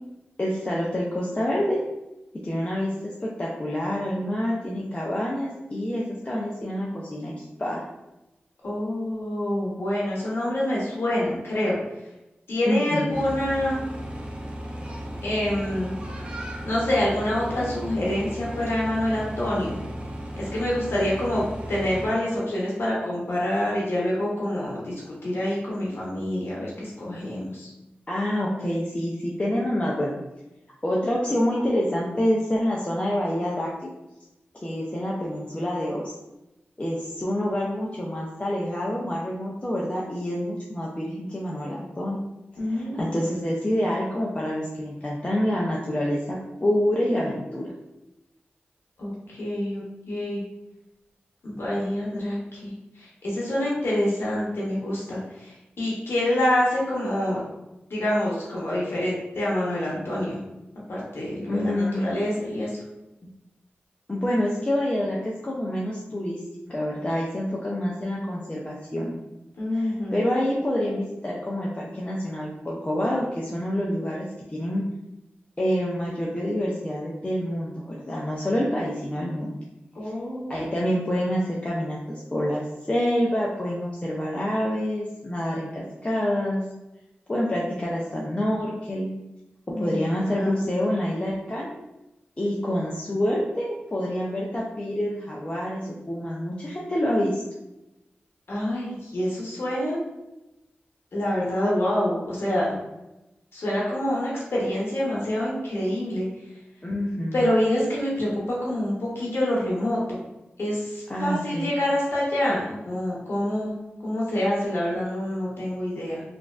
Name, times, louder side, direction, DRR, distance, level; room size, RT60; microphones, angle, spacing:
voice 1, 0.4-1.8 2.4-2.9 3.2-7.9 12.7-13.3 28.1-30.2 30.8-33.9 34.6-36.1 36.8-42.2 42.7-47.7 61.5-62.0 64.1-66.4 66.7-69.2 69.7-74.8 75.6-79.6 80.0-80.1 80.5-86.6 87.3-89.1 89.8-91.7 92.4-97.4 106.8-107.4 111.1-111.7, equal, 30° left, -4 dB, 0.5 m, -27 dB
voice 2, 8.6-11.8 12.5-13.8 15.2-15.9 16.3-19.8 20.4-27.7 42.6-43.1 49.0-50.4 51.4-57.4 57.9-60.4 60.9-62.8 69.6-70.2 79.9-80.5 89.7-90.0 90.3-90.7 98.5-100.0 101.1-102.7 103.5-106.3 107.3-110.2 110.6-113.7 114.0-116.2, left 1 dB, 75° left, -5 dB, 0.9 m, -26 dB
sound 1, 13.1-22.1, equal, 25° right, 0.6 m, -35 dB
3.0 x 2.4 x 2.3 m, 0.97 s
cardioid pair, 50°, 4 cm